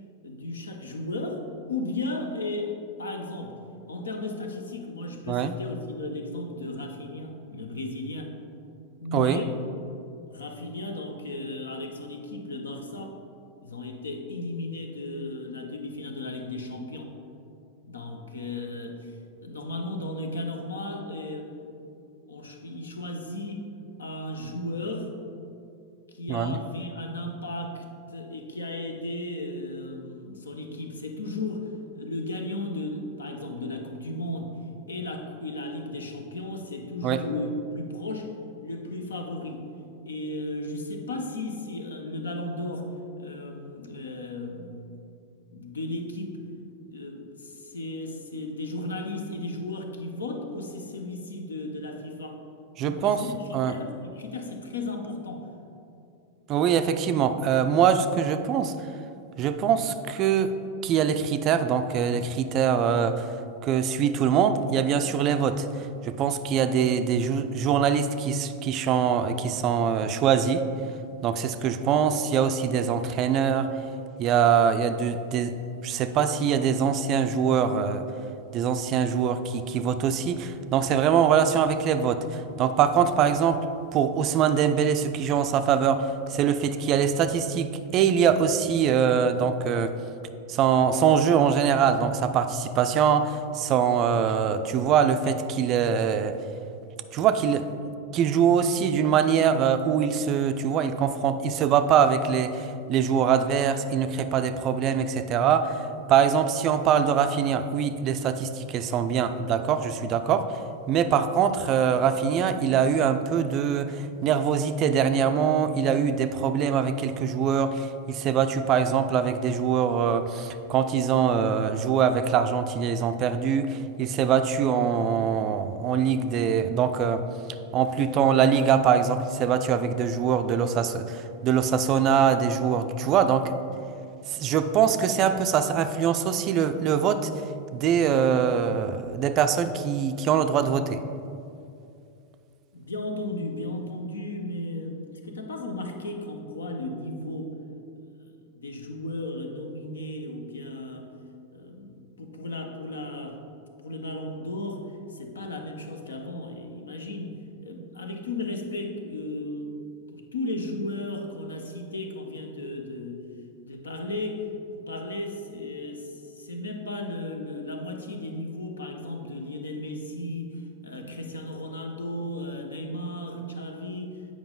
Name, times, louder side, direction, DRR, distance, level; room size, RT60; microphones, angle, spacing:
voice 1, 0.2-3.6 3.9-8.3 9.0-9.6 10.3-13.2 13.6-17.1 17.8-19.2 19.4-21.7 22.3-23.7 24.0-25.1 26.1-27.8 28.1-34.6 34.9-38.3 38.6-39.7 40.1-44.8 45.5-46.4 46.9-52.4 52.8-55.5 142.7-147.5 148.2-151.1 151.5-153.4 153.8-154.8 155.1-157.4 157.6-159.7 160.1-163.2 163.6-174.3, left 2 dB, 70° left, 5 dB, 0.7 m, -35 dB
voice 2, 9.1-9.4 26.3-26.6 37.0-37.2 52.8-53.2 53.5-53.7 56.5-58.7 59.4-60.6 60.8-63.3 63.6-65.7 66.0-70.6 71.2-73.7 74.2-75.6 75.8-78.0 78.5-83.7 83.9-89.9 90.5-96.4 97.1-97.6 98.1-105.7 106.1-110.5 110.9-127.2 127.7-133.5 134.3-137.3 137.7-141.0, right 7 dB, 35° right, 9 dB, 0.3 m, -23 dB
8.6 x 4.9 x 3.8 m, 2.6 s
figure-of-eight pair, 90°, 0 cm